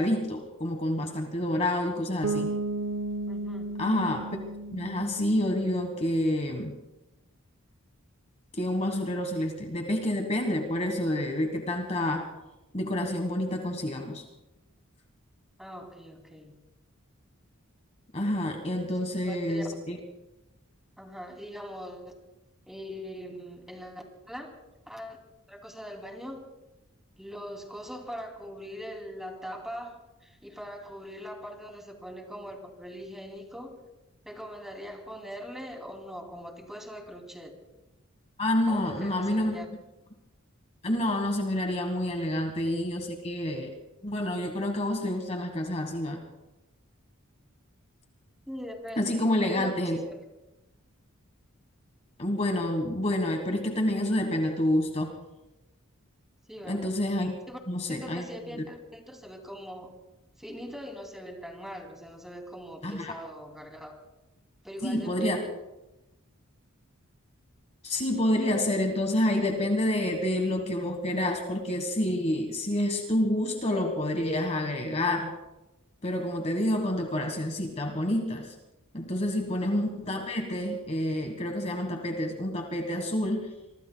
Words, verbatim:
como con bastante dorado y cosas así. Uh-huh. Ajá, pero no es así, yo digo que, que un basurero celeste. De, es que depende, por eso, de, de qué tanta decoración bonita consigamos. Ah, ok, ok. Ajá, y entonces... Eh, Ajá, y digamos, eh, en la sala, otra cosa del baño, los cosos para cubrir el, la tapa y para cubrir la parte donde se pone como el papel higiénico, ¿recomendarías ponerle o no? Como tipo eso de crochet. Ah, no, no, a mí no, no, no se miraría muy elegante y yo sé que, bueno, yo creo que a vos te gustan las casas así, ¿va? Sí, Así depende. como elegantes. Bueno, bueno, pero es que también eso depende de tu gusto. Sí, ¿verdad? Entonces, hay, Sí, porque no sé, siento que si hay, es bien delgadito se ve como finito y no se ve tan mal, o sea, no se ve como ajá, pesado o cargado. Pero igual sí, podría, depende. sí podría ser, entonces ahí depende de, de lo que vos querás, porque si, si es tu gusto lo podrías agregar, pero como te digo, con decoracioncitas bonitas. Entonces, si pones un tapete, eh, creo que se llaman tapetes, un tapete azul,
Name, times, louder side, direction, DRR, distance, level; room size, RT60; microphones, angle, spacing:
voice 1, 0.0-2.5 3.8-4.3 4.7-6.7 8.5-12.3 12.7-14.2 18.1-20.0 38.4-39.5 40.8-43.7 44.0-46.2 49.0-50.0 52.2-55.2 56.7-57.3 57.7-58.2 58.6-58.7 62.8-63.1 64.8-65.4 67.8-75.3 76.0-78.5 78.9-83.5, left 1 dB, 30° left, 4 dB, 1.5 m, -28 dB
Bass guitar, 2.2-5.9, right 2 dB, 60° right, 0.5 m, -34 dB
voice 2, 3.3-3.8 15.6-16.6 19.2-19.6 21.0-22.1 22.7-24.5 24.9-25.2 25.5-26.5 27.2-33.8 34.2-37.6 38.7-39.7 48.5-50.2 56.5-57.0 57.5-57.6 57.9-60.0 60.4-64.0 64.6-65.5, equal, ahead, 2 dB, 2.7 m, -42 dB
26.0 x 24.0 x 2.3 m, 0.99 s
head